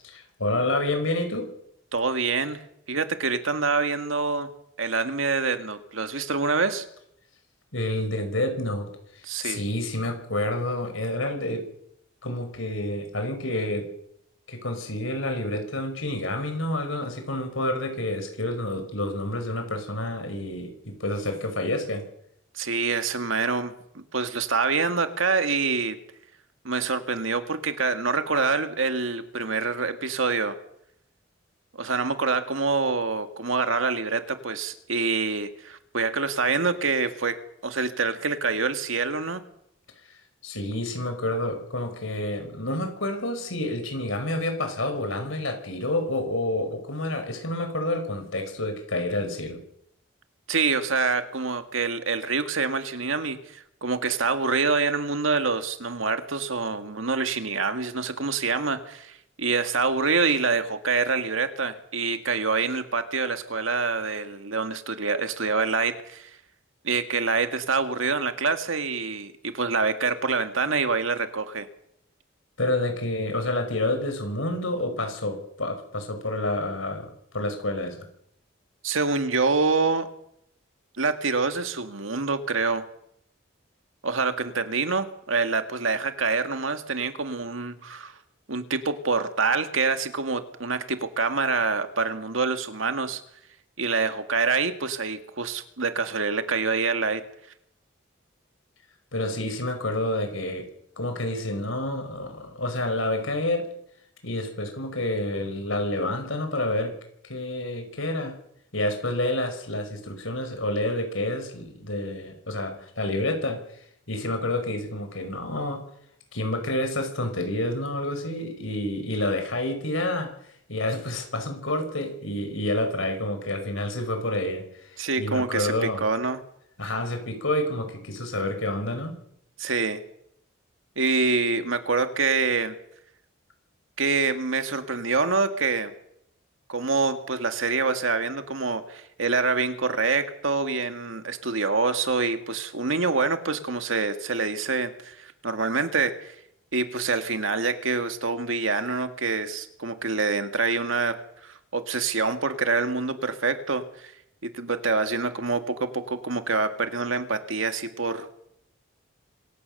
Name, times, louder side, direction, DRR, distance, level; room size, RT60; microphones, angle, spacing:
voice 1, 0.1-1.5 7.7-8.9 9.2-11.6 12.2-13.9 14.5-22.1 40.4-49.6 72.6-78.1 99.1-100.7 101.0-103.6 104.2-107.0 107.2-108.3 108.7-113.6 114.1-115.9 116.3-120.3 120.7-126.0 126.8-129.2, left 1 dB, 85° left, 6 dB, 5.4 m, -29 dB
voice 2, 1.9-2.6 2.9-4.5 4.8-6.9 9.2-9.6 22.5-26.0 26.6-30.6 31.8-39.4 50.5-66.3 66.8-71.7 78.8-80.1 81.0-82.9 84.0-88.1 88.5-93.2 93.8-97.2 125.0-126.4 129.6-130.0 131.0-132.8 134.0-135.9 136.7-146.4 146.7-154.1 154.4-158.4, right 4 dB, 90° right, 9 dB, 2.0 m, -26 dB
25.5 x 16.5 x 6.7 m, 0.73 s
head